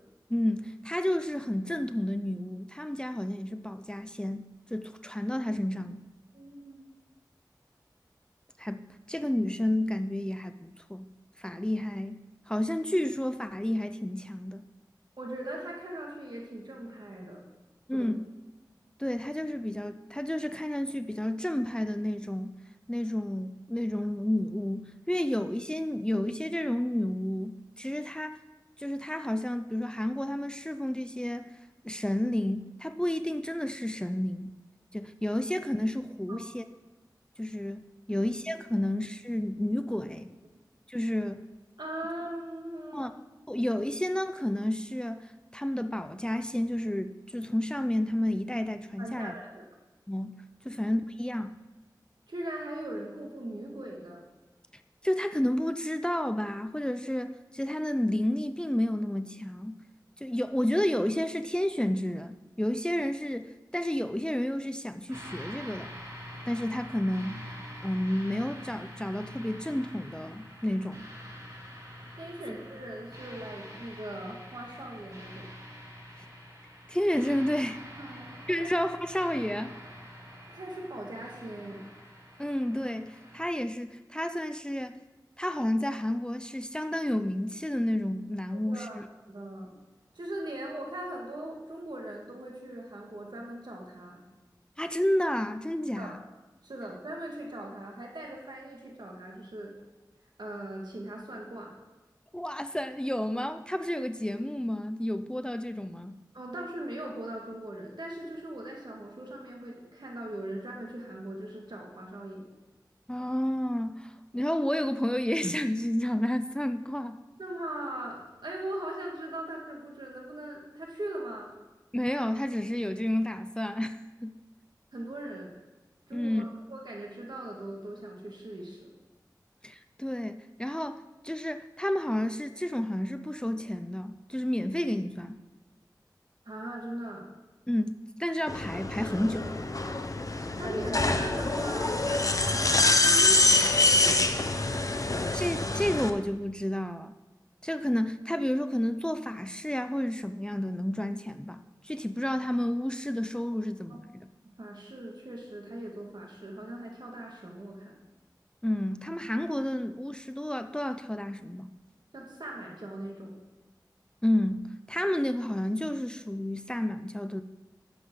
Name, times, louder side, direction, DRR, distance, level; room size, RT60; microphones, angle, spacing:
voice 1, 0.3-4.4 4.7-6.0 8.6-8.8 9.1-11.1 11.4-12.2 12.5-14.6 17.9-18.3 19.0-22.5 22.9-28.4 28.8-31.5 31.8-34.5 34.9-36.7 37.4-40.3 40.9-41.4 42.9-43.1 43.5-49.3 50.1-50.4 50.6-51.6 55.0-59.8 60.2-65.9 66.5-67.4 67.8-71.1 76.9-77.8 78.5-79.8 82.4-85.0 85.4-89.1 94.8-96.2 102.3-106.2 113.1-117.2 121.9-124.3 126.1-126.5 129.6-135.4 137.7-139.6 145.3-147.1 147.6-154.2 158.6-161.7 164.2-167.4, left 1 dB, 10° left, 9 dB, 0.5 m, -31 dB
voice 2, 6.3-7.0 15.2-17.4 17.9-18.1 36.3-36.4 38.1-38.3 41.8-43.1 49.0-49.7 50.6-50.8 52.3-54.2 72.2-75.6 78.0-78.7 80.5-81.9 88.7-89.0 89.3-89.8 90.1-94.2 96.0-96.2 96.6-99.7 100.4-101.8 106.3-112.5 117.4-121.5 124.9-125.6 126.1-128.9 136.4-137.3 140.6-144.2 153.9-154.0 154.6-157.9 162.1-163.4, right 1 dB, 80° right, -1 dB, 1.9 m, -40 dB
sound 1, 65.1-83.4, equal, 50° right, 3.6 m, -46 dB
sound 2, 138.5-146.1, left 2 dB, 50° left, 0.7 m, -25 dB
11.5 x 7.3 x 3.8 m, 1.1 s
wide cardioid pair, 50°, 7 cm